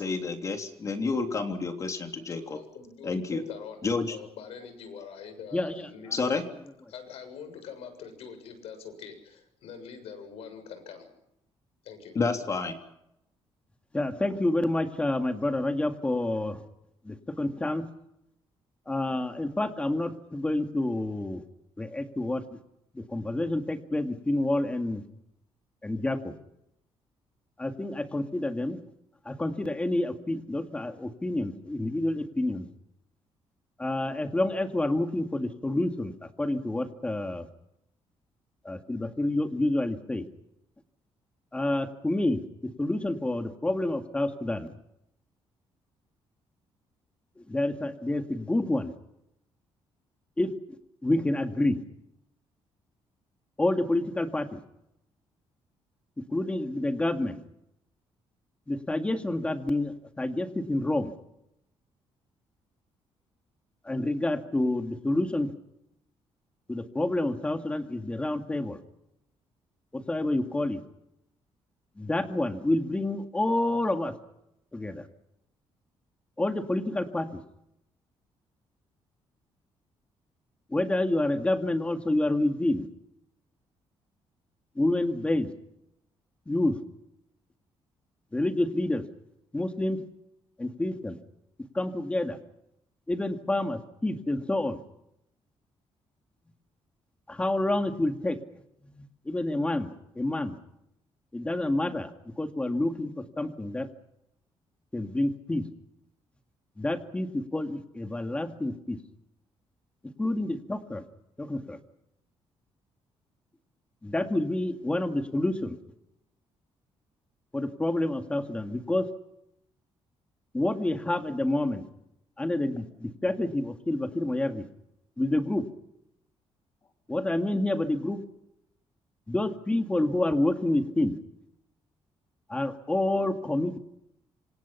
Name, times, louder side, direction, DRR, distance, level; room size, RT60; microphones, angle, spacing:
voice 1, 0.0-2.6 3.0-3.4 3.8-4.2 6.1-6.4 12.1-12.8, left 4 dB, 30° left, 5 dB, 3.2 m, -29 dB
voice 2, 2.3-3.8 4.1-6.5 6.9-11.1 11.8-12.2, left 6 dB, 80° left, 8 dB, 7.2 m, -44 dB
voice 3, 13.9-16.6 17.0-17.9 18.9-21.4 21.8-22.4 22.9-25.0 25.8-26.4 27.6-28.8 29.3-32.7 33.8-37.5 38.6-40.3 41.5-44.7 47.4-48.9 50.4-50.5 51.0-51.8 53.6-54.6 56.2-57.4 58.7-61.1 63.9-65.5 66.7-68.8 69.9-70.8 72.0-74.2 74.7-75.1 76.4-77.4 80.7-82.9 84.8-85.5 86.5-86.8 88.3-89.1 89.5-90.0 90.6-91.2 91.7-92.4 93.1-94.8 97.3-98.4 99.0-100.6 101.3-103.9 104.9-105.7 106.8-109.0 110.0-111.0 111.4-111.8 114.0-115.8 117.5-119.1 120.5-121.9 122.4-124.7 125.2-125.7 127.1-128.2 129.3-131.2 132.5-133.8, left 1 dB, 10° left, 6 dB, 2.1 m, -28 dB
27.0 x 26.0 x 5.8 m, 0.82 s
cardioid pair, 160°, 10 cm